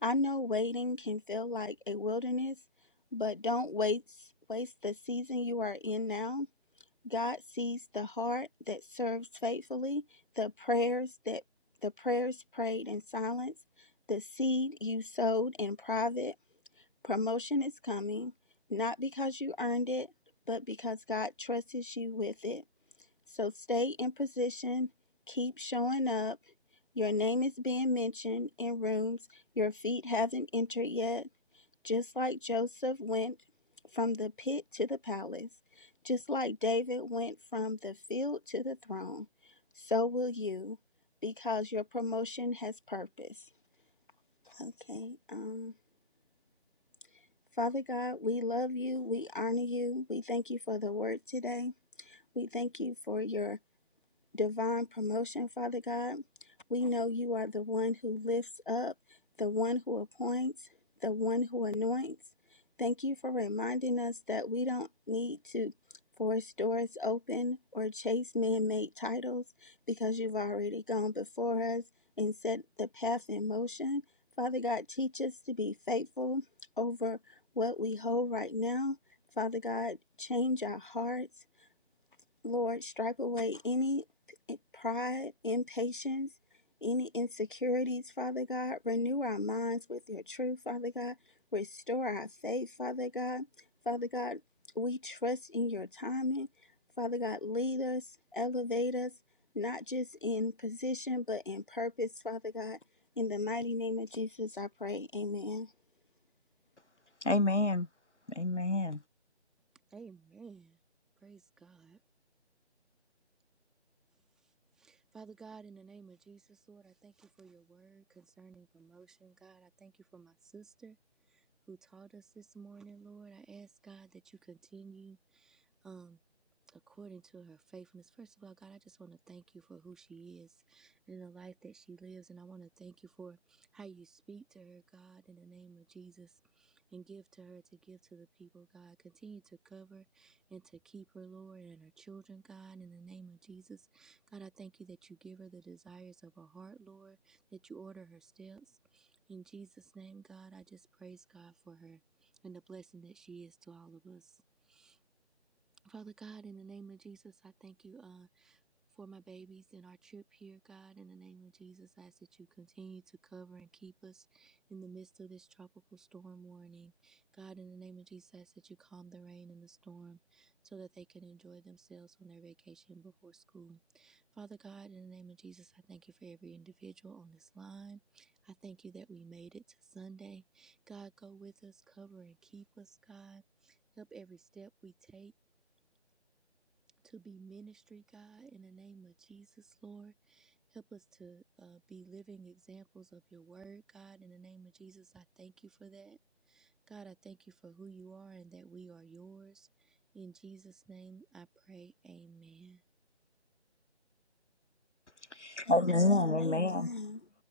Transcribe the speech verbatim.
I know waiting can feel like a wilderness, but don't waste, waste the season you are in now. God sees the heart that serves faithfully, the prayers that the prayers prayed in silence, the seed you sowed in private. Promotion is coming, not because you earned it, but because God trusts you with it. So stay in position, keep showing up. Your name is being mentioned in rooms your feet haven't entered yet. Just like Joseph went from the pit to the palace, just like David went from the field to the throne, so will you, because your promotion has purpose. Okay, um... Father God, we love you, we honor you, we thank you for the word today. We thank you for your divine promotion, Father God. We know you are the one who lifts up, the one who appoints, the one who anoints. Thank you for reminding us that we don't need to force doors open or chase man-made titles because you've already gone before us and set the path in motion. Father God, teach us to be faithful over what we hold right now. Father God, change our hearts. Lord, stripe away any pride, impatience, any insecurities, Father God. Renew our minds with your truth, Father God. Restore our faith, Father God. Father God, we trust in your timing. Father God, lead us, elevate us, not just in position, but in purpose, Father God. In the mighty name of Jesus, I pray. Amen. Amen. Amen. Amen. Praise God. Father God, in the name of Jesus, Lord, I thank you for your word concerning promotion. God, I thank you for my sister who taught us this morning, Lord. I ask, God, that you continue um, according to her faithfulness. First of all, God, I just want to thank you for who she is and the life that she lives. And I want to thank you for how you speak to her, God, in the name of Jesus, and give to her to give to the people, God. Continue to cover and to keep her, Lord, and her children, God, in the name of Jesus. God, I thank you that you give her the desires of her heart, Lord, that you order her steps. In Jesus' name, God, I just praise God for her and the blessing that she is to all of us. Father God, in the name of Jesus, I thank you uh, for my babies and our trip here, God. In the name of Jesus, I ask that you continue to cover and keep us in the midst of this tropical storm warning. God, in the name of Jesus, I ask that you calm the rain and the storm so that they can enjoy themselves on their vacation before school. Father God, in the name of Jesus, I thank you for every individual on this line. I thank you that we made it to Sunday. God, go with us, cover and keep us, God. Help every step we take to be ministry, God, in the name of Jesus, Lord. Help us to uh, be living examples of your word, God, in the name of Jesus. I thank you for that. God, I thank you for who you are and that we are yours. In Jesus' name, I pray, amen. Amen. Amen. Amen.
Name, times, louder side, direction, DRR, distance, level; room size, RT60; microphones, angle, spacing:
voice 1, 0.0-2.6 3.1-4.0 4.5-6.5 7.0-10.1 10.4-11.4 11.8-13.5 14.1-16.3 17.0-18.3 18.7-20.1 20.5-22.6 23.3-24.9 25.3-26.4 26.9-31.3 31.8-33.4 33.9-35.5 35.8-39.3 39.8-40.8 41.2-43.5 44.5-45.7 47.6-51.7 52.0-53.6 54.3-56.2 56.7-58.9 59.4-60.6 61.0-62.2 62.8-65.7 66.2-71.8 72.2-74.0 74.4-76.4 76.8-77.2 77.6-79.0 79.4-81.3 82.4-84.0 84.5-86.3 86.8-91.2 91.5-93.5 93.9-94.4 94.7-96.5 97.0-98.0 98.3-99.1 99.5-102.8 103.2-105.7 205.7-207.2, left 2 dB, 50° left, 2.5 m, -34 dB
voice 2, 107.2-107.9 108.3-109.0 205.7-206.9, left 2 dB, 90° left, 1.6 m, -28 dB
voice 3, 109.9-110.8 111.2-112.0 114.8-121.0 121.3-126.2 126.7-155.0 155.8-158.6 159.0-185.3 187.0-196.2 196.5-202.8, right 5 dB, ahead, 3.0 m, -53 dB
open air
figure-of-eight pair, 160°, 34 cm